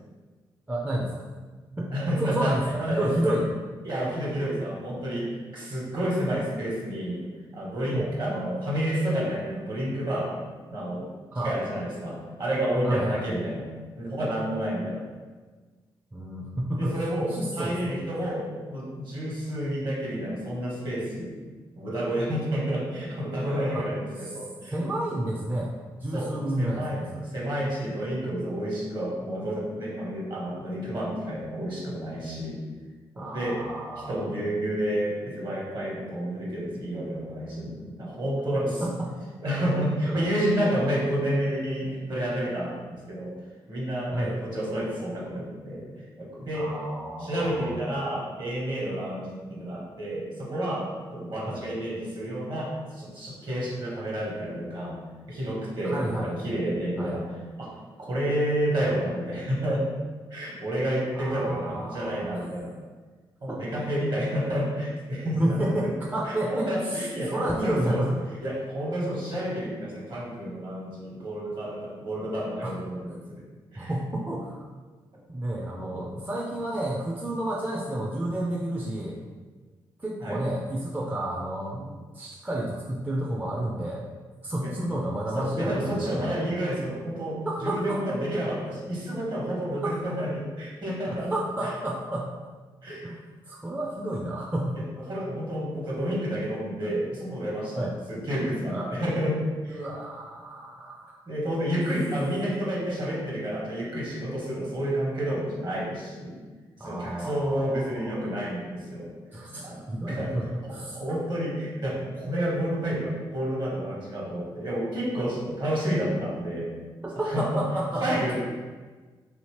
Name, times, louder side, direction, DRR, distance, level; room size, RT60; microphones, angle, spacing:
voice 1, 0.7-1.2 1.8-1.9 2.2-3.5 7.9-8.1 11.3-11.5 12.8-13.2 16.1-17.0 17.3-17.9 23.7-23.9 24.2-24.3 24.7-25.7 26.0-27.2 33.2-34.2 38.8-39.1 40.1-40.2 44.1-44.3 46.5-47.8 51.5-51.6 55.8-56.3 57.0-57.2 61.1-62.4 63.5-63.6 65.4-68.2 72.6-72.7 73.8-74.7 75.3-79.2 80.0-84.0 84.4-86.3 87.5-88.0 88.3-88.4 89.8-90.0 91.1-92.3 93.0-93.2 93.5-95.0 97.8-97.9 98.7-98.9 99.7-101.1 106.8-108.2 109.3-111.0 117.0-118.2, right 1 dB, 15° right, -2 dB, 0.5 m, -31 dB
voice 2, 1.9-3.3 3.8-7.3 7.5-10.3 10.7-11.1 11.4-13.7 14.0-15.1 16.8-21.3 21.7-24.1 24.3-24.7 26.1-26.3 26.6-27.0 27.3-32.6 33.1-33.6 34.1-38.8 39.4-43.3 43.7-45.9 46.2-46.7 47.2-55.0 55.3-57.2 57.6-57.7 58.0-59.8 60.3-62.8 63.4-65.9 66.2-68.0 68.4-73.4 73.7-73.9 75.8-76.1 80.2-80.4 84.6-84.7 85.3-91.3 91.6-91.7 92.8-93.1 95.1-99.4 99.6-99.8 101.3-106.4 106.8-109.1 109.5-110.3 110.6-116.7 117.2-117.6 117.9-118.3, equal, 50° right, -4 dB, 1.3 m, -30 dB
2.8 x 2.8 x 3.1 m, 1.4 s
supercardioid pair, 45°, 10 cm